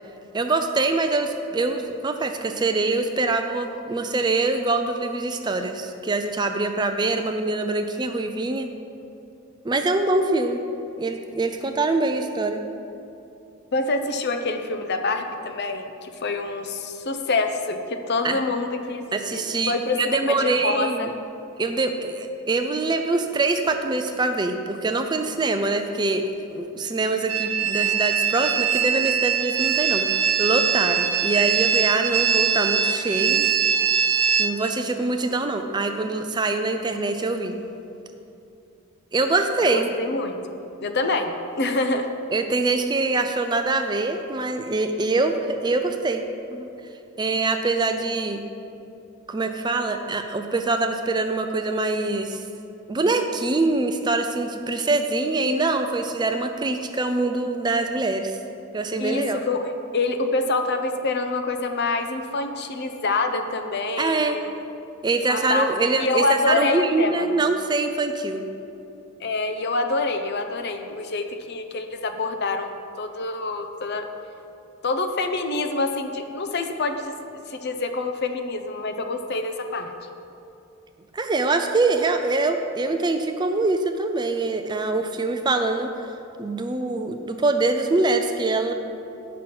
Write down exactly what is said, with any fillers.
Eu gostei, mas eu, eu confesso que a sereia, eu esperava uma, uma sereia igual dos livros de histórias, que a gente abria pra ver, era uma menina branquinha, ruivinha. Mas é um bom filme. Eles, eles contaram bem a história. Você assistiu aquele filme da Barbie também? Que foi um sucesso, que todo ah, mundo quis. Assisti. Eu demorei. Eu, de, eu levei uns três, quatro meses pra ver, porque eu não fui no cinema, né? Porque os cinemas aqui das cidades próximas, aqui dentro da minha cidade mesmo não tem não. Lotaram. E aí eu falei, ah, não vou, tá muito cheio. Não vou assistir com multidão, não. Aí quando saiu na internet eu vi. Eu gostei. Gostei muito. Eu também. eu, tem gente que achou nada a ver, mas eu, eu gostei. É, apesar de... Como é que fala? O pessoal tava esperando uma coisa mais... bonequinho, história assim de princesinha. E não, foi, fizeram uma crítica ao mundo das mulheres. Eu achei bem Isso, legal. Ele, o pessoal tava esperando uma coisa mais infantilizada também. É. Eles acharam, ele, eles acharam ruim, né? Não ser infantil. É, e eu adorei, eu adorei o jeito que, que eles abordaram todo, toda, todo o feminismo, assim, de, não sei se pode se dizer como feminismo, mas eu gostei dessa parte. Ah, eu acho que eu, eu, eu entendi como isso também, é, o filme falando do, do poder das mulheres, que ela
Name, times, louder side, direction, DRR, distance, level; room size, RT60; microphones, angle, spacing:
voice 1, 0.3-8.7 9.6-10.6 11.0-12.6 18.2-18.4 19.1-21.1 21.6-26.3 26.5-33.5 34.0-34.1 34.4-37.6 39.1-39.9 42.3-46.7 47.2-48.4 49.3-52.4 52.9-58.4 58.7-59.4 64.0-64.4 65.0-68.5 81.1-85.9 86.4-88.7, right 3 dB, 20° right, 6 dB, 0.4 m, -24 dB
voice 2, 13.7-19.0 19.3-21.1 39.6-40.4 40.8-42.1 59.0-64.6 65.3-67.3 69.2-74.1 74.8-77.1 77.5-79.9, left 3 dB, 50° left, 6 dB, 0.6 m, -26 dB
sound 1, 27.3-34.5, right 7 dB, 80° right, 0.8 m, -22 dB
8.8 x 6.1 x 5.9 m, 2.8 s
head